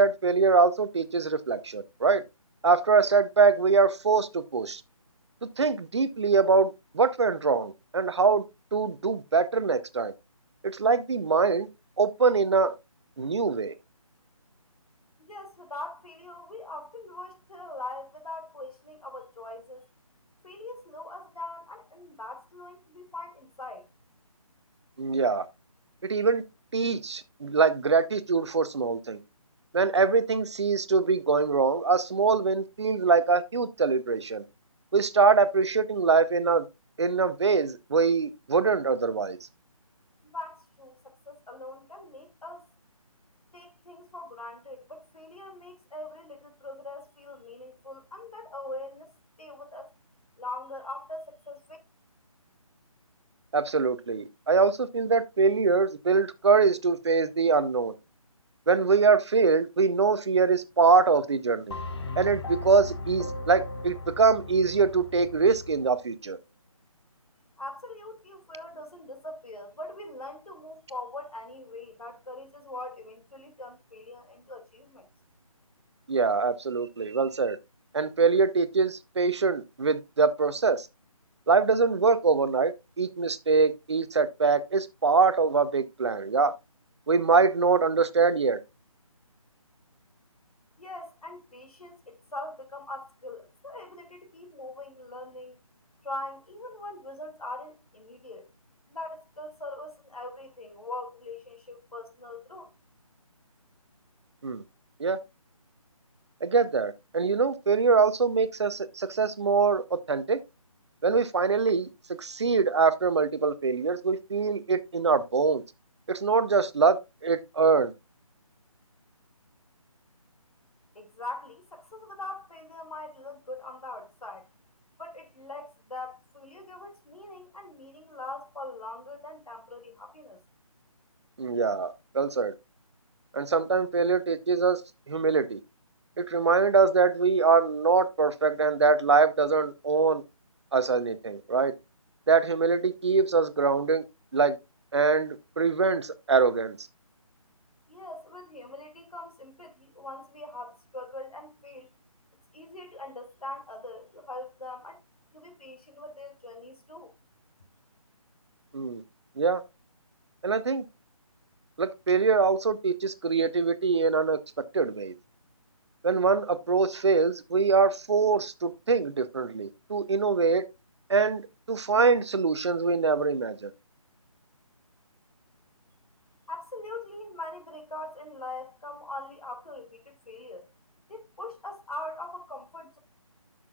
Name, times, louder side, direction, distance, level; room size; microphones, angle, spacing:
voice 1, 0.0-2.2 2.6-4.8 5.6-8.4 8.7-10.1 10.7-11.7 12.0-12.7 13.2-13.7 25.0-25.5 26.0-26.4 26.7-29.2 29.7-34.4 34.9-36.7 37.0-39.4 53.5-57.9 58.7-61.7 62.2-66.4 76.1-77.6 77.9-80.9 81.5-86.5 87.1-88.6 104.4-104.6 105.0-105.2 106.4-110.4 111.0-111.9 112.2-115.6 116.1-117.9 131.4-132.5 133.3-134.8 135.1-135.6 136.2-140.2 140.7-141.7 142.3-144.0 144.3-144.6 144.9-146.8 158.7-159.0 159.4-159.6 160.4-160.8 161.8-164.4 164.7-165.1 166.0-170.6 171.1-171.4 171.7-173.7, right 4 dB, 50° right, 0.6 m, -23 dB
voice 2, 15.2-19.9 20.4-23.9 40.2-42.7 43.5-49.1 49.4-49.9 50.4-51.6 67.6-75.1 90.8-95.6 96.0-98.5 98.9-102.7 120.9-124.5 125.0-130.4 147.9-151.9 152.5-155.0 155.3-157.1 176.5-180.7 181.1-183.0, left 2 dB, 80° left, 2.4 m, -41 dB
Computer Startup Music, 61.7-65.9, left 2 dB, 45° left, 1.0 m, -37 dB
11.5 x 6.2 x 2.3 m
figure-of-eight pair, 160°, 19 cm